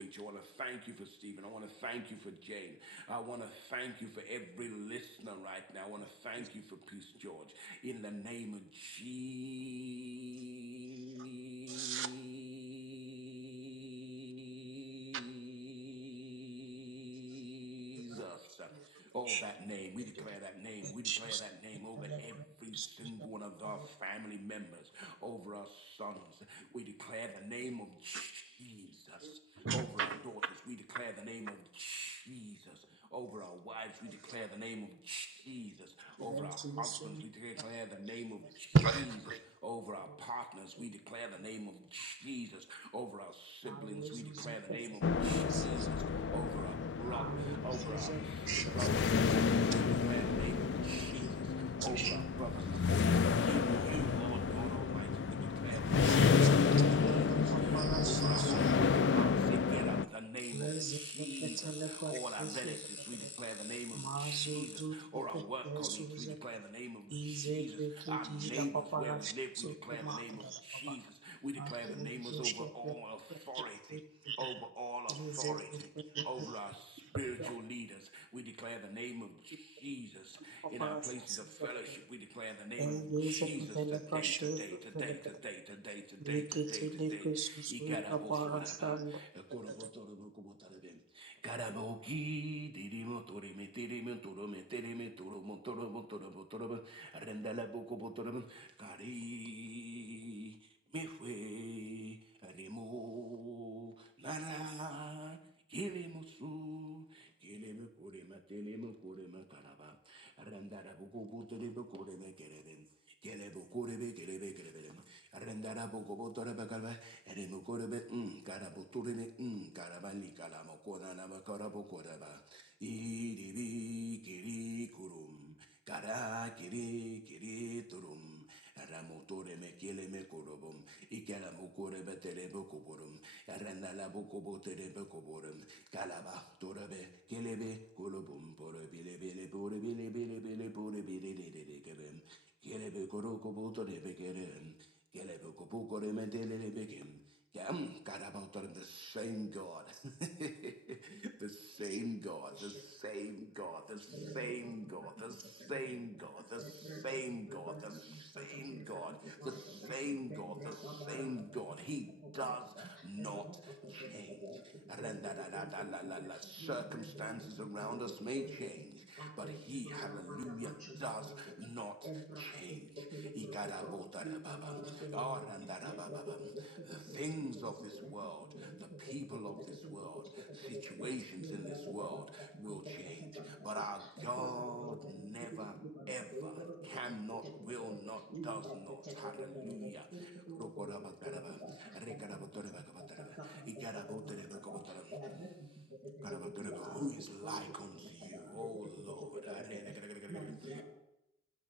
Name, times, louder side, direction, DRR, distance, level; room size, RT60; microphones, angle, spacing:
voice 1, 0.0-30.4 30.7-39.1 39.6-56.3 56.6-74.0 74.4-75.9 76.2-105.4 105.7-112.9 113.2-164.4 164.9-172.1 172.4-185.7 186.1-190.3 190.6-195.1 196.2-200.8, right 1 dB, 30° right, 6 dB, 1.1 m, -45 dB
voice 2, 11.7-12.1 18.1-18.2 18.7-18.9 19.2-19.4 20.1-20.3 20.8-21.4 21.9-22.4 22.7-23.3 23.6-23.9 28.1-28.2 29.2-29.3 29.6-30.4 34.1-34.4 36.2-37.2 38.4-39.4 40.0-40.2 40.7-40.9 41.3-41.5 43.6-45.9 46.3-46.5 46.8-46.9 47.1-49.9 50.2-51.3 51.8-53.0 54.1-54.2 54.5-54.6 55.7-59.2 60.5-62.9 63.2-63.3 63.9-66.7 67.1-71.0 71.6-72.9 73.3-73.6 73.9-74.7 75.1-77.6 80.4-82.0 82.8-85.4 86.2-89.2 89.7-89.9, right 5 dB, 90° right, 13 dB, 0.7 m, -40 dB
sound 1, 45.0-60.0, left 5 dB, 65° left, 0.4 m, -31 dB
sound 2, 60.4-64.8, left 4 dB, 10° left, 0.6 m, -47 dB
voice 3, 154.1-154.7 155.0-155.1 155.6-155.8 156.6-159.9 160.3-161.7 162.2-162.9 163.2-165.2 165.5-168.9 169.2-171.7 172.0-173.9 174.2-177.2 177.5-179.1 179.4-180.1 180.5-181.1 181.4-182.2 182.7-182.9 183.2-187.1 187.4-188.8 189.0-190.9 191.2-192.8 193.2-197.1 197.4-197.6 197.9-198.7 199.0-199.9 200.3-200.8, equal, 45° right, -6 dB, 2.7 m, -49 dB
15.5 x 6.1 x 5.4 m, 0.83 s
head